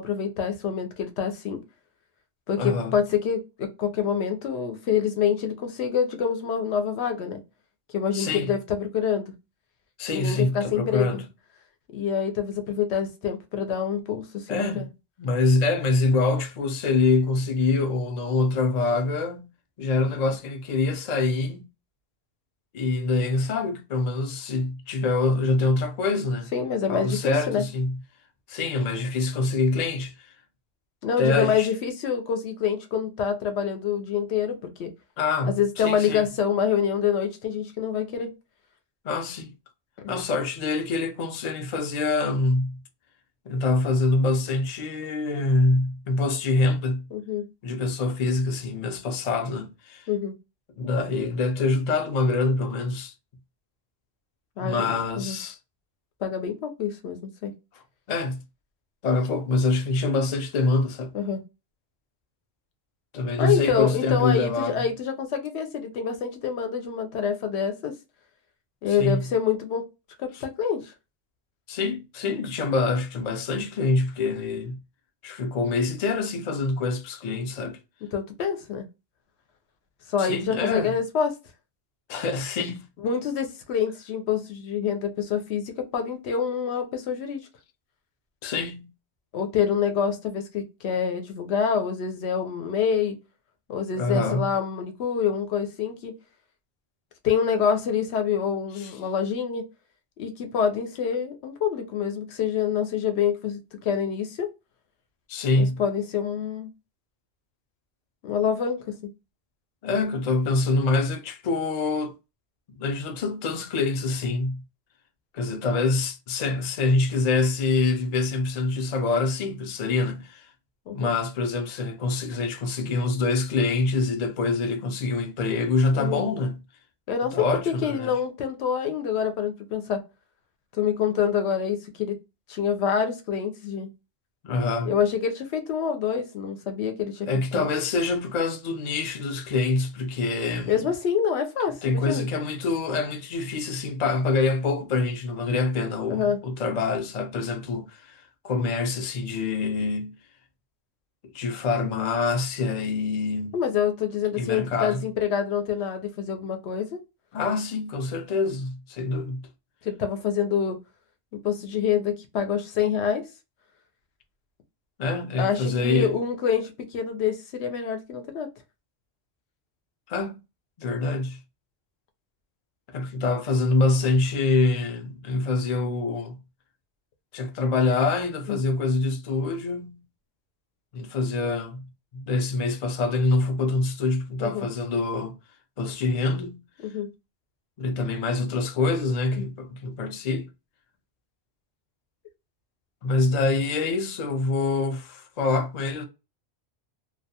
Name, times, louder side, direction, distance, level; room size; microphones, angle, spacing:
voice 1, 0.0-1.6 2.5-7.4 7.9-9.3 10.1-11.2 11.9-14.9 26.5-27.6 31.0-34.9 35.4-38.3 40.0-40.1 47.1-47.4 50.1-50.3 54.6-55.4 56.2-57.5 61.1-61.4 63.4-68.0 68.8-69.9 70.2-70.9 78.0-78.8 80.1-81.3 83.0-87.5 89.3-93.2 93.7-96.1 97.2-99.7 100.2-104.5 105.5-106.7 108.2-109.1 120.9-121.1 125.9-126.2 127.1-130.0 130.7-132.2 132.5-133.9 134.9-137.3 137.5-137.7 140.7-142.2 146.1-146.4 153.5-157.0 159.8-160.8 161.3-163.2 165.4-168.5 178.5-178.6 184.4-184.7 186.8-187.1 189.4-189.5, left 7 dB, 85° left, 0.9 m, -26 dB
voice 2, 2.6-2.9 8.1-8.5 10.0-11.2 14.5-14.9 15.2-19.5 19.8-21.7 22.7-26.5 26.9-28.0 28.5-30.1 31.2-31.7 35.2-36.3 39.0-39.5 40.1-42.8 43.5-47.1 47.6-50.1 50.8-53.1 54.6-55.6 58.1-58.4 59.0-61.1 63.1-64.8 68.9-69.3 70.3-70.4 71.7-74.8 75.2-77.8 80.2-80.9 82.1-82.8 88.4-88.9 93.9-94.5 98.8-98.9 105.3-105.8 109.8-112.1 112.8-114.6 115.3-120.5 120.9-126.6 127.3-128.1 134.4-134.9 137.3-140.8 141.8-150.2 151.3-153.5 154.4-155.0 157.3-159.5 165.0-166.1 170.1-170.4 170.8-171.4 172.9-176.4 177.3-180.0 180.9-181.9 182.1-185.4 185.8-186.6 187.8-190.5 193.0-196.1, left 3 dB, 55° left, 0.5 m, -25 dB
2.3 x 2.2 x 2.7 m
omnidirectional pair, 1.1 m